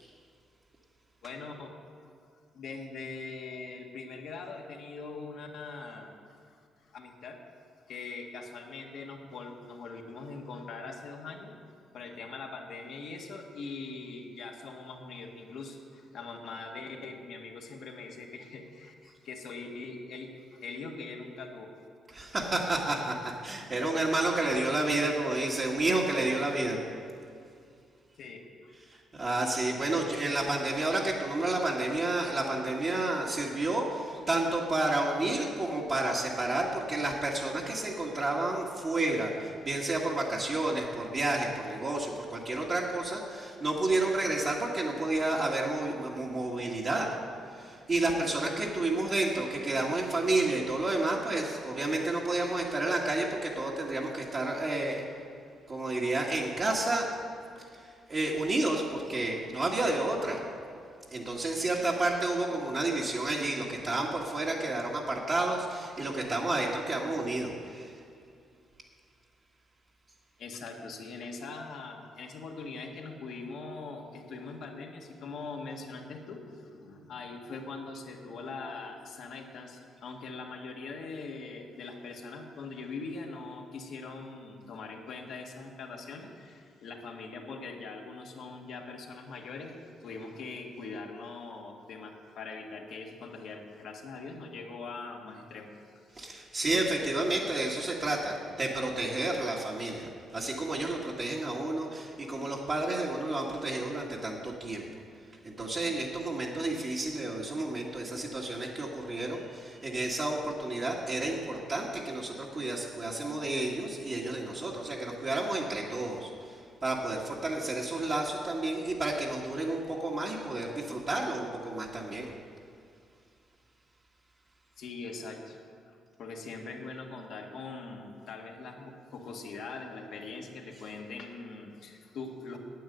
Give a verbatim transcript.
Bueno, desde el primer grado he tenido una amistad que casualmente nos, vol nos volvimos a encontrar hace dos años por el tema de la pandemia y eso, y ya somos más unidos. Incluso la mamá de mi amigo siempre me dice que, que soy el, el hijo que ella nunca tuvo. Era un hermano que le dio la vida, como dice, un hijo que le dio la vida. Sí. Ah, sí, bueno, en la pandemia, ahora que tú nombras la pandemia, la pandemia sirvió tanto para unir como para separar, porque las personas que se encontraban fuera, bien sea por vacaciones, por viajes, por negocios, por cualquier otra cosa, no pudieron regresar porque no podía haber movilidad. Y las personas que estuvimos dentro, que quedamos en familia y todo lo demás, pues obviamente no podíamos estar en la calle porque todos tendríamos que estar, eh, como diría, en casa, eh, unidos, porque no había de otra. Entonces en cierta parte hubo como una división allí, los que estaban por fuera quedaron apartados y los que estamos adentro quedamos unidos. Exacto, sí, en esa, en esa oportunidad es que nos pudimos, estuvimos en pandemia, así como mencionaste tú, ahí fue cuando se tuvo la sana distancia, aunque la mayoría de, de las personas donde yo vivía no quisieron tomar en cuenta esas acataciones. La familia, porque ya algunos son ya personas mayores, tuvimos que cuidarnos de más para evitar que ellos se contagiaran. Gracias a Dios no llegó a más extremos. Sí, efectivamente, de eso se trata, de proteger a la familia, así como ellos lo protegen a uno y como los padres de uno lo han protegido durante tanto tiempo. Entonces, en estos momentos difíciles, o esos momentos, esas situaciones que ocurrieron en esa oportunidad, era importante que nosotros cuidásemos de ellos y ellos de nosotros, o sea, que nos cuidáramos entre todos, para poder fortalecer esos lazos también y para que nos duren un poco más y poder disfrutarlos un poco más también. Sí, exacto, porque siempre es bueno contar con tal vez las jocosidades, la experiencia que te cuenten tú, los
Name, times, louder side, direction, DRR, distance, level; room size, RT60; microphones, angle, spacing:
voice 1, 1.2-1.8 2.5-6.1 6.8-7.4 7.9-11.6 11.9-21.9 28.2-28.7 70.4-95.7 96.1-96.5 124.8-125.6 125.9-132.6, left 4 dB, 70° left, 1 dB, 1.7 m, -42 dB
voice 2, 22.1-26.8 29.1-47.1 47.5-55.0 55.7-57.1 57.7-57.8 58.1-60.4 61.1-68.0 96.2-104.9 105.4-116.3 116.8-122.3, right 2 dB, 40° right, -4 dB, 1.8 m, -30 dB
9.3 x 9.0 x 8.0 m, 2.3 s
cardioid pair, 90°, 0 cm